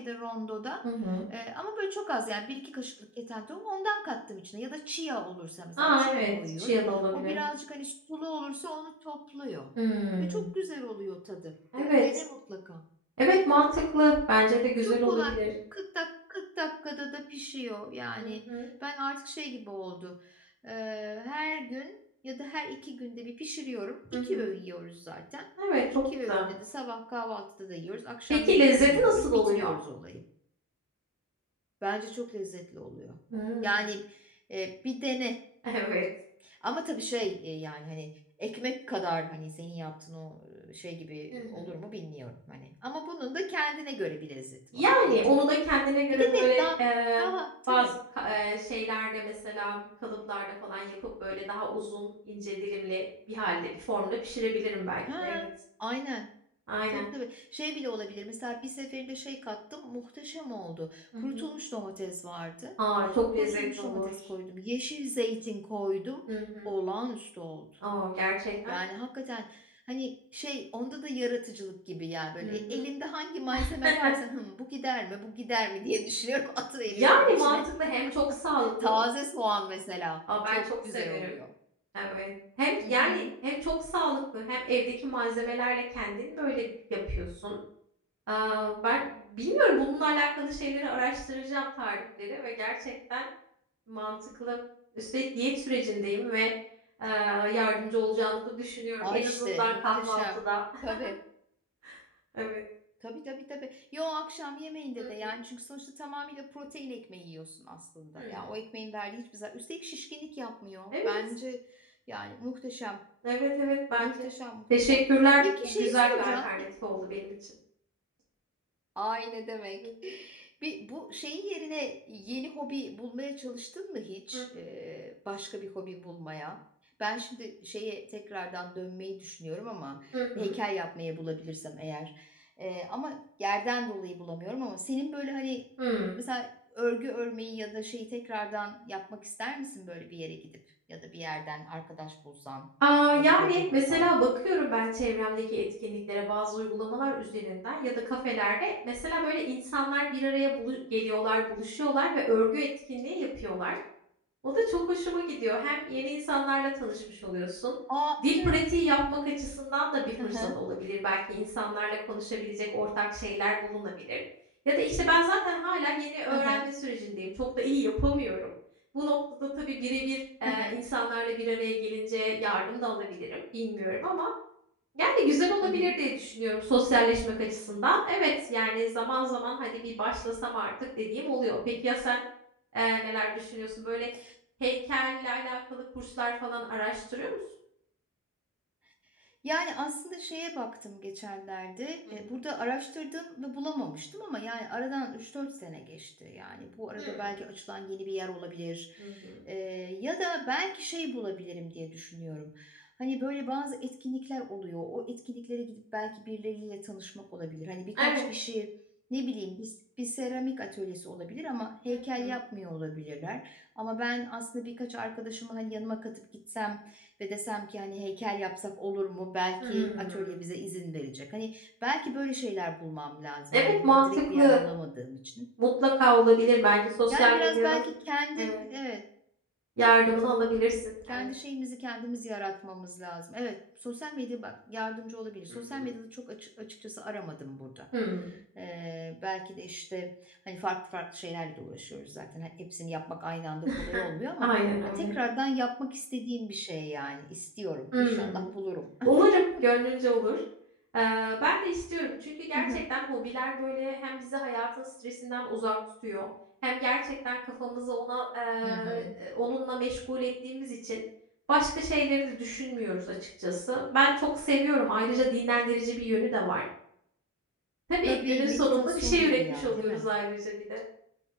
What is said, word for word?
rondoda. Hı hı. Eee, ama böyle çok az yani bir iki kaşıklık yeter tohum. Ondan kattım içine ya da chia olursa mesela A, chia evet, chia koyuyorum. da O olabilir. birazcık, hani, sulu olursa onu topluyor ve çok Hımm. güzel oluyor tadı. Dene Evet. mutlaka. Evet, mantıklı. Bence de güzel Çok kolay. olabilir. kırk dak kırk dakikada da pişiyor. Hı Yani hı. ben artık şey gibi oldu, eee, her gün ya da her iki günde bir pişiriyorum. Hı iki hı. öğün yiyoruz zaten. Evet, çok iki güzel. öğünde de sabah kahvaltıda da yiyoruz, akşam Peki yemeğinde de lezzeti yiyoruz. nasıl oluyor? Bitiriyoruz olayı. Bence çok lezzetli oluyor. Hımm. Yani, eee, bir dene. Evet. Ama tabii şey, eee, yani, hani, ekmek kadar, hani, senin yaptığın o, ııı, şey Hı gibi hı. olur mu bilmiyorum, hani. Ama bunun da kendine göre bir lezzeti var Yani bence. onu da kendine Bir göre de ne böyle, daha eee, Ha ha, tabii. bazı ka eee, şeylerde mesela kalıplarda falan yapıp böyle daha uzun, ince dilimli bir hâlde, bir formda pişirebilirim belki de, Ha, evet. aynen. Tabii, Aynen. tabii. Şey bile olabilir, mesela bir seferinde şey kattım, muhteşem oldu. Hı hı. Kurutulmuş domates vardı. A, çok lezzetli Kurutulmuş domates olur. koydum, yeşil zeytin koydum, Hı hı. olağanüstü oldu. O! Gerçekten. Yani hakikaten, hani, şey, onda da yaratıcılık gibi yani Hı böyle e hı. elimde hangi malzeme varsa, hımm, bu gider mi, bu gider mi diye düşünüyorum, atıveriyorum Yani içine. mantıklı, hem çok sağlıklı Taze soğan mesela, A, ben çok çok güzel severim. oluyor. Evet. Hem Hı yani hı. hem çok sağlıklı hem evdeki malzemelerle kendin böyle yapıyorsun. Aaa, ben bilmiyorum, bununla alakalı şeyleri araştıracağım, tarifleri ve gerçekten mantıklı. Üstelik diyet sürecindeyim ve, eee, yardımcı olacağını da düşünüyorum A, en işte, azından muhteşem. kahvaltıda. Tabii. Evet. Tabii, tabii, tabii. Yo, akşam yemeğinde Hı de hı. yani çünkü sonuçta tamamıyla protein ekmeği yiyorsun aslında. Ya, o Hımm. ekmeğin verdiği hiçbir za Üstelik şişkinlik yapmıyor. Evet. Bence yani muhteşem. Evet, evet, bence. Muhteşem, muhteşem. Teşekkürler. Peki Bu şeyi güzel bir soracağım. alternatif oldu benim için. Ay, ne Hı demek. hı. Bir bu şeyin yerine yeni hobi bulmaya çalıştın mı Hı hiç? hı. Eee, başka bir hobi bulmaya? Ben şimdi şeye tekrardan dönmeyi düşünüyorum ama Hı hı. heykel yapmayı bulabilirsem eğer. Eee, ama yerden dolayı bulamıyorum ama senin böyle, hani, Hımm. mesela örgü örmeyi ya da şeyi tekrardan yapmak ister misin böyle bir yere gidip ya da bir yerden arkadaş bulsan Aaa, ya da hobi yani, bulsan? mesela bakıyorum ben çevremdeki etkinliklere bazı uygulamalar üzerinden ya da kafelerde. Mesela böyle insanlar bir araya bulu geliyorlar, buluşuyorlar ve örgü etkinliği yapıyorlar. O da çok hoşuma gidiyor. Hem yeni insanlarla tanışmış oluyorsun. A, Dil evet. pratiği yapmak açısından da bir Hı fırsat hı. olabilir. Belki insanlarla konuşabilecek ortak şeyler bulunabilir. Ya da, işte, ben zaten hâlâ yeni Hı hı. öğrenme sürecindeyim. Çok da iyi yapamıyorum. Bu noktada tabii bire bir, Hı eee, hı. insanlarla bir araya gelince yardım da alabilirim, bilmiyorum ama yani güzel Hı hı. olabilir diye düşünüyorum sosyalleşmek açısından. Evet, yani zaman zaman hadi bir başlasam artık dediğim oluyor. Peki ya sen, eee, neler düşünüyorsun? Böyle heykelle alakalı kurslar falan araştırıyor musun? Yani, aslında şeye baktım geçenlerde, Hı eee, hı. burada araştırdım ve bulamamıştım ama, yani, aradan üç dört sene geçti. Yani, bu arada Hımm. belki açılan yeni bir yer olabilir, Hı hı. eee, ya da belki şey bulabilirim diye düşünüyorum. Hani, böyle bazı etkinlikler oluyor. O etkinliklere gidip belki birileriyle tanışmak olabilir. Hani, birkaç Evet. kişi, ne bileyim, bir bir seramik atölyesi olabilir ama Hı heykel hı. yapmıyor olabilirler. Ama ben aslında birkaç arkadaşımı, hani, yanıma katıp gitsem ve desem ki, hani, heykel yapsak olur mu? Belki atölye Hımm. bize izin verecek. Hani, belki böyle şeyler bulmam lazım. Hani, Evet, burada direkt bir yer mantıklı. bulamadığım için. Mutlaka olabilir. Bence Yani, sosyal biraz medyanın belki kendi Evet. Evet. yardımını alabilirsin. Kendi Evet. şeyimizi kendimiz yaratmamız lazım. Evet, sosyal medya bak yardımcı olabilir. Hı Sosyal hı. medyada çok açık açıkçası aramadım burada. Hımm. Eee, belki de, işte, hani, farklı farklı şeylerle de uğraşıyoruz zaten. He hepsini yapmak aynı anda kolay olmuyor ama, Aynen ya, öyle. tekrardan yapmak istediğim bir şey yani. İstiyorum. İnşallah Hımm. bulurum. Umarım gönlünce olur. Eee, ben de istiyorum çünkü Hı hı. gerçekten hobiler, böyle, hem bizi hayatın stresinden uzak tutuyor hem gerçekten kafamızı ona Hı eee, hı. onunla meşgul ettiğimiz için başka şeyleri de düşünmüyoruz açıkçası. Ben çok seviyorum. Ayrıca dinlendirici bir yönü de var. Tabii, Tabii, günün sonunda bir meditasyon şey gibi üretmiş ya, değil oluyoruz mi? ayrıca bir de.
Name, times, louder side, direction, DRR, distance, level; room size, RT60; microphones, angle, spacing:
voice 1, 0.0-0.8 1.1-6.8 7.1-9.7 10.2-12.8 14.9-15.3 15.7-22.0 22.2-25.5 25.9-29.2 29.5-30.2 31.8-33.2 33.6-35.3 36.5-38.1 38.4-44.9 46.2-46.8 47.2-47.9 55.1-55.5 55.8-56.3 56.9-62.7 63.4-67.7 68.7-77.6 78.6-80.2 80.5-81.5 82.8-83.3 99.0-100.4 100.8-101.2 103.0-113.0 114.0-115.0 115.4-116.6 119.0-126.6 127.0-135.6 136.1-140.4 140.9-142.7 143.2-144.1 157.9-158.7 160.2-160.6 166.3-166.7 170.4-170.8 175.6-175.9 184.1-184.3 189.2-208.7 209.1-216.1 216.5-225.5 227.1-229.0 231.1-233.6 233.8-237.9 238.6-244.5 245.0-249.4 252.5-252.8 258.6-259.1 268.0-270.0, equal, 5° right, 3 dB, 0.6 m, -37 dB
voice 2, 0.8-1.2 5.8-6.3 6.6-7.4 9.8-10.5 11.7-12.0 13.2-15.5 18.2-18.7 24.1-24.5 25.6-26.5 28.3-29.7 33.3-33.7 35.7-36.0 41.3-41.7 44.7-47.3 47.7-47.9 48.2-50.9 51.2-55.4 56.7-57.0 61.1-61.4 62.8-64.1 66.3-66.7 67.8-68.8 72.4-72.8 73.5-74.1 76.9-79.0 80.3-80.6 80.9-81.3 81.9-87.6 88.3-92.7 93.1-93.3 93.9-94.6 94.9-96.5 97.0-100.6 101.8-102.0 102.3-102.6 105.0-105.3 108.2-108.5 110.9-111.1 113.2-114.1 114.7-115.5 115.8-117.3 120.0-120.1 124.3-124.6 130.1-130.5 135.8-136.2 142.8-153.8 154.4-157.7 158.2-164.2 164.6-168.5 168.9-174.3 175.0-180.7 181.0-182.2 182.7-184.1 184.6-187.4 192.1-192.2 197.0-197.2 199.0-199.4 208.0-208.3 211.9-212.3 219.6-220.3 223.5-224.1 224.3-224.6 225.6-227.8 228.4-228.6 229.8-231.3 235.5-235.6 237.9-238.3 243.6-244.0 244.4-245.1 247.9-248.5 249.0-250.4 250.9-252.6 252.9-255.8 256.0-256.3 256.6-257.0 257.2-261.0 261.5-266.6 267.9-270.9, right 1 dB, 85° right, -5 dB, 1.1 m, -28 dB
5.5 x 2.8 x 3.4 m, 0.64 s
head